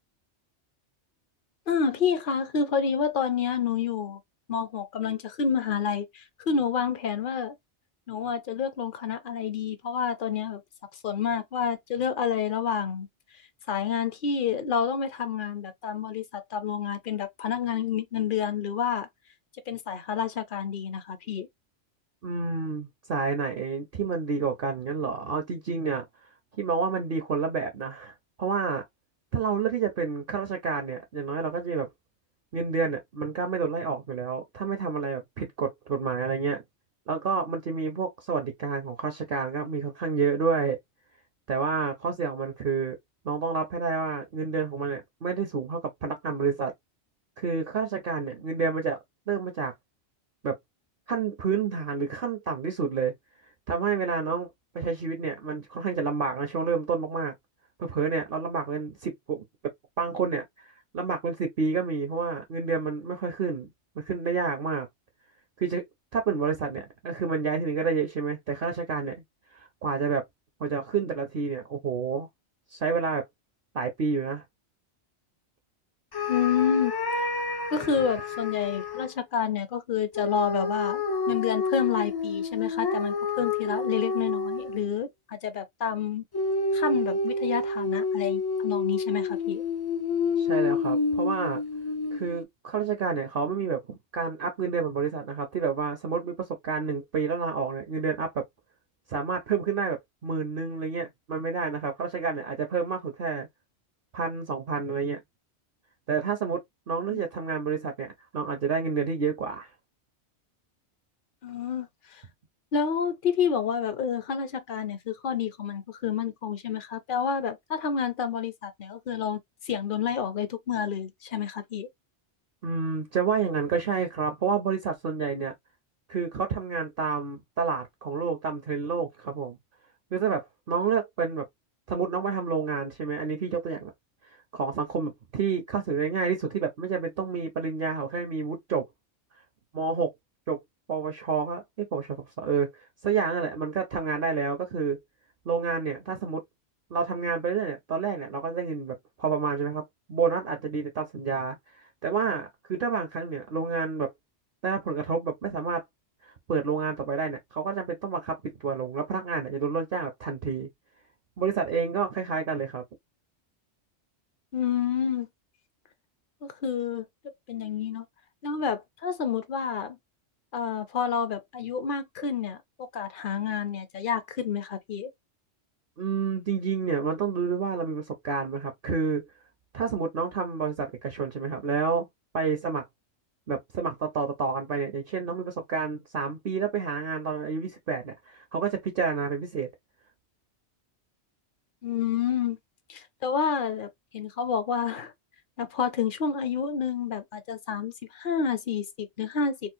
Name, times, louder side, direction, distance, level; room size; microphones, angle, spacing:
voice 1, 1.7-4.2 4.5-7.5 8.1-10.6 11.0-13.1 13.7-19.1 19.7-21.5 76.3-76.9 77.7-81.0 81.3-86.2 86.7-89.6 107.1-107.2 111.4-111.9 112.7-119.4 119.7-121.9 164.5-165.3 166.4-167.1 167.5-168.1 168.4-170.0 170.5-175.1 191.8-192.6 192.9-193.9 194.1-195.1 195.6-199.7, left 7 dB, 55° left, 0.8 m, -29 dB
voice 2, 22.2-26.1 26.6-28.1 28.4-28.8 29.3-31.9 32.5-36.6 37.1-40.8 41.5-43.0 43.2-46.7 47.4-49.0 49.3-49.7 50.4-50.6 51.1-53.1 53.7-54.5 54.7-57.3 57.8-63.7 64.0-64.9 65.6-65.8 66.1-69.2 69.5-70.2 70.6-72.3 72.7-73.2 73.7-74.4 90.4-91.6 92.1-98.4 99.1-103.5 104.1-105.2 106.1-106.6 106.9-109.7 122.6-125.5 126.1-129.6 130.1-131.4 131.9-133.9 134.3-138.9 139.7-140.1 140.5-140.6 140.9-145.0 145.5-146.4 146.9-149.8 150.1-154.1 154.6-155.8 156.2-160.7 161.4-162.8 176.0-179.3 179.7-182.1 182.3-182.8 183.5-189.7, right 5 dB, 55° right, 0.8 m, -29 dB
sound 1, 76.1-79.1 80.1-84.9 86.3-92.4, left 4 dB, 35° left, 0.3 m, -29 dB
4.3 x 2.0 x 2.6 m
omnidirectional pair, 1.2 m